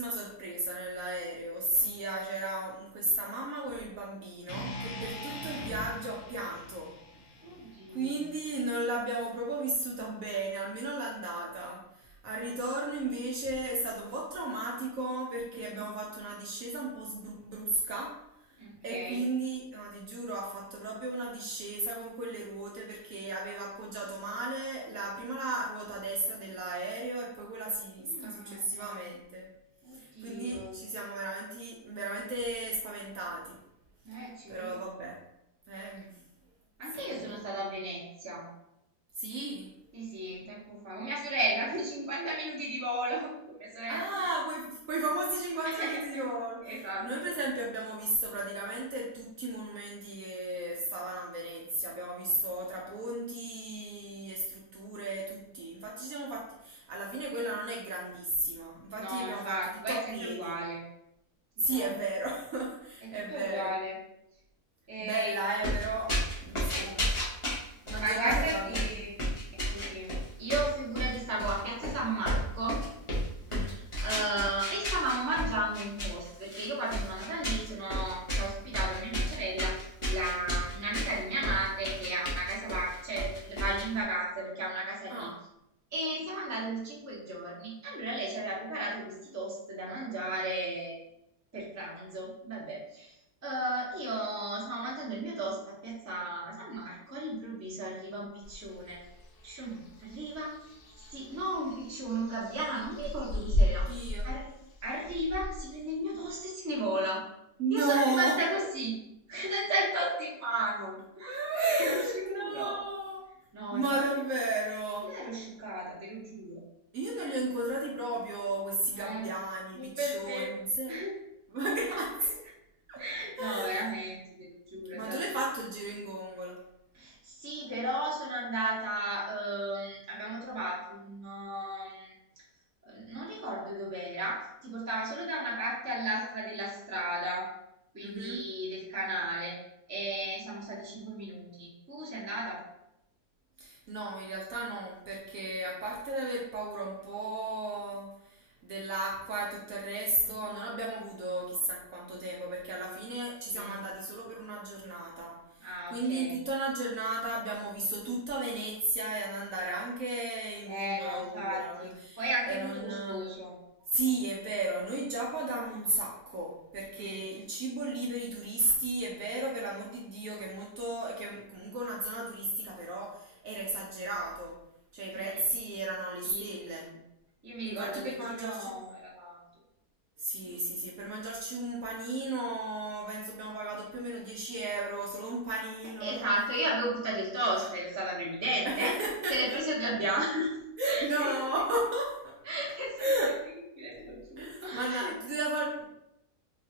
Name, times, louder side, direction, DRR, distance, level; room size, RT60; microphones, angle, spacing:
voice 1, 0.0-6.9 7.9-18.1 18.8-29.5 29.9-33.6 34.5-35.2 35.7-36.1 37.0-37.3 39.2-39.7 43.9-59.6 59.9-60.5 61.6-63.7 65.0-67.3 67.9-68.6 68.9-69.1 73.5-73.8 85.1-85.3 103.9-104.3 107.6-108.3 111.3-113.2 113.7-115.1 116.9-121.0 121.5-122.3 122.9-123.0 123.4-123.7 124.9-126.5 138.0-138.4 143.6-162.2 162.5-163.2 163.9-174.6 174.9-176.9 177.6-178.7 180.2-186.3 187.6-187.7 188.6-189.6 190.8-192.3 193.0-193.4 194.4-195.9, right 2 dB, 70° right, -2 dB, 0.9 m, -34 dB
sound 1, 4.5-8.7, left 1 dB, 65° left, 0.8 m, -42 dB
voice 2, 7.4-8.2 15.5-15.8 18.6-19.3 28.0-29.0 29.8-30.8 34.0-34.9 36.8-38.4 39.9-43.3 43.6-44.3 45.8-46.3 46.6-47.1 58.9-60.8 61.7-61.9 63.0-64.0 64.9-65.4 67.6-67.7 68.0-69.1 69.7-70.1 70.4-72.8 73.6-85.3 85.9-90.9 91.5-93.1 93.4-95.6 95.8-99.0 99.4-100.6 101.1-104.4 104.8-107.2 107.7-109.0 109.3-111.4 111.8-112.8 113.5-114.1 115.0-116.6 117.2-117.3 118.9-119.3 119.7-120.5 120.9-121.1 121.5-122.0 123.0-125.3 126.9-132.1 132.8-137.5 137.9-139.6 139.9-142.6 150.2-150.5 153.5-153.8 155.6-156.4 160.7-161.9 162.2-163.5 167.0-167.2 175.1-175.4 176.2-177.0 177.4-179.4 180.4-180.8 186.0-188.9 189.3-190.6 190.8-191.3 192.4-193.1 193.8-195.1, right 1 dB, 15° right, -6 dB, 0.6 m, -35 dB
sound 2, 65.6-84.0, equal, 35° left, 0.5 m, -33 dB
sound 3, 98.4-106.4, left 1 dB, 90° left, 1.2 m, -35 dB
4.0 x 2.3 x 2.7 m, 0.83 s
omnidirectional pair, 1.7 m